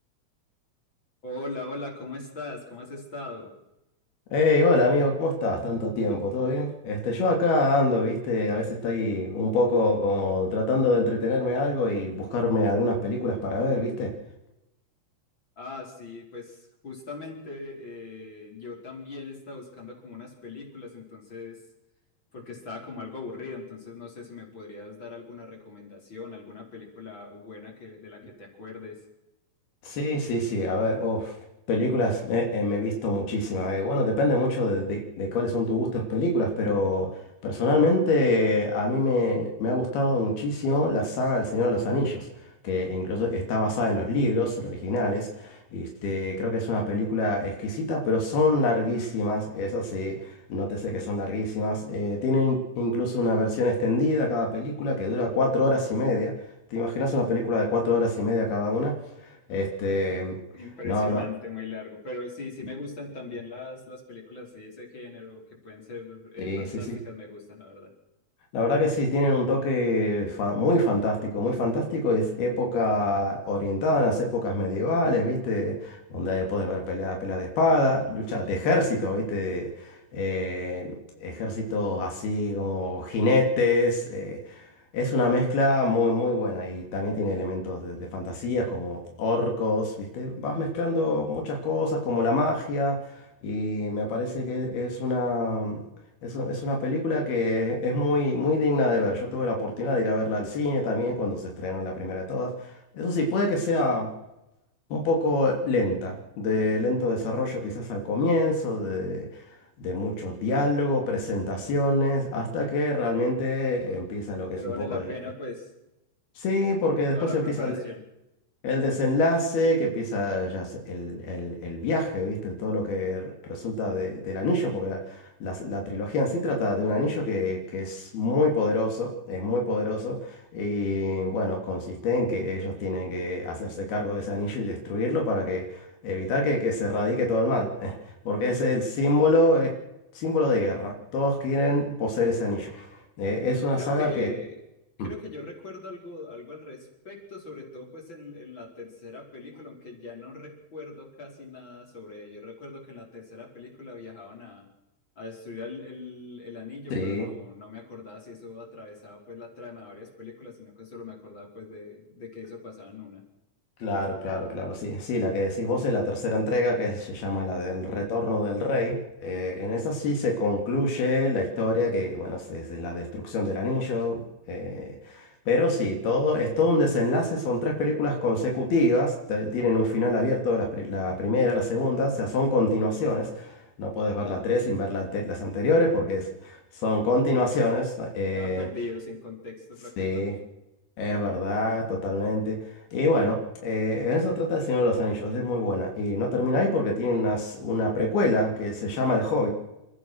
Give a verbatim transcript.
Hola, hola, ¿cómo estás? ¿Cómo has estado? Hey, hola amigo, ¿cómo estás? Tanto tiempo, ¿todo bien? Este, yo acá ando, viste, a veces estoy un poco como tratando de entretenerme algo y buscarme algunas películas para ver, viste. Ah, sí, pues justamente eh, yo también estaba buscando como unas películas, entonces, porque estaba como algo aburrido, entonces no sé si me podrías dar alguna recomendación, alguna película buena que, de la que te acuerdes. Sí, sí, sí, a ver, uf, películas eh, eh, me he visto muchísimas. eh, Bueno, depende mucho de, de- de cuáles son tus gustos en películas, pero personalmente a mí me, me ha gustado muchísimo la saga del Señor de los Anillos, que incluso está basada en los libros originales. Este, creo que es una película exquisita, pero son larguísimas, eso sí, nótese que son larguísimas. Eh, tienen incluso una versión extendida cada película que dura cuatro horas y media. ¿Te imaginas una película de cuatro horas y media cada una? Este, no, no. Impresionante, muy largo, pero sí, sí me gustan también las, las películas de ese género, que pueden ser eh, Sí, sí, sí. fantásticas, me gustan, la verdad. La verdad que sí, tienen un toque fa- muy fantástico, muy fantástico. Es época orientada a las épocas medievales, ¿viste? Donde puedes ver pelea, pelea de espada, luchas de ejército, ¿viste? Eh, ejércitos así como jinetes. eh, es una mezcla muy, muy buena y también tiene elementos de, de fantasía como orcos, ¿viste? Vas mezclando muchas cosas como la magia y me parece que es una, es, es una película que es muy, muy digna de ver. Yo tuve la oportunidad de ir a verla al cine también cuando se estrenó la primera de todas. Eso sí, puede que sea un poco lenta, de lento desarrollo quizás al comienzo, de, de mucho diálogo, presentaciones, hasta que realmente empieza lo que es Pero un vale poco la el... pena, pues, Sí, porque toda después la empieza el, preparación. el desenlace, que empieza ya se- el, el- el viaje, ¿viste? Todo lo que resulta de- del anillo, porque la, la- la trilogía en sí trata de un anillo que, que es muy poderoso, es muy poderoso, y bueno, consiste en que ellos tienen que hacerse cargo de ese anillo y destruirlo para que evitar que, que se erradique todo el mal, porque es el símbolo, es símbolo de guerra, todos quieren poseer ese anillo. Eh, es una Creo saga que... que, creo que yo recuerdo algo, algo al respecto, sobre todo pues en, en la tercera película, aunque ya no recuerdo casi nada sobre ello. Recuerdo que en la tercera película viajaban a, a destruir el, el- el anillo, pero Sí. no, no me acordaba si eso atravesaba pues la trama de varias películas, sino que solo me acordaba pues de, de que eso pasaba en una. Claro, claro, claro, sí. Sí, la que decís vos es la tercera entrega que se llama la del Retorno del Rey. Eh, en esa sí se concluye la historia que, bueno, es es la destrucción del anillo. eh, pero sí, todo, es todo un desenlace, son tres películas consecutivas, te- tienen un final abierto, la, pri- la primera, la segunda, o sea, son continuaciones. No puedes ver la tres sin ver la te- las anteriores porque es- son continuaciones. Estaba eh, perdido, sin contexto Sí, prácticamente. es verdad, totalmente. Y bueno, eh, en eso trata El Señor de los Anillos, es muy buena. Y no termina ahí porque tiene unas- una precuela que se llama El Hobbit.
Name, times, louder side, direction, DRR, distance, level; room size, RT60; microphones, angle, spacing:
voice 1, 1.2-3.5 15.6-16.6 16.8-21.6 22.3-29.0 59.8-60.0 60.5-67.9 114.5-115.7 117.1-118.0 143.6-144.6 145.0-154.7 155.2-163.2 188.3-190.4, left 3 dB, 30° left, 0 dB, 5.4 m, -40 dB
voice 2, 4.3-14.1 29.8-31.3 31.7-37.1 37.4-42.3 42.6-56.3 56.7-59.0 59.5-60.4 60.8-61.2 66.4-67.0 68.5-84.7 84.9-93.0 93.4-95.8 96.2-104.1 104.9-109.3 109.8-115.1 116.4-117.8 118.6-138.0 138.3-139.7 140.1-142.9 143.2-144.3 145.0-145.1 156.9-157.3 163.8-174.2 174.5-183.5 183.8-188.7 190.0-190.3 191.0-192.6 192.9-199.5, left 2 dB, 85° left, 1 dB, 4.9 m, -26 dB
29.5 x 14.5 x 6.4 m, 0.91 s
omnidirectional pair, 4.3 m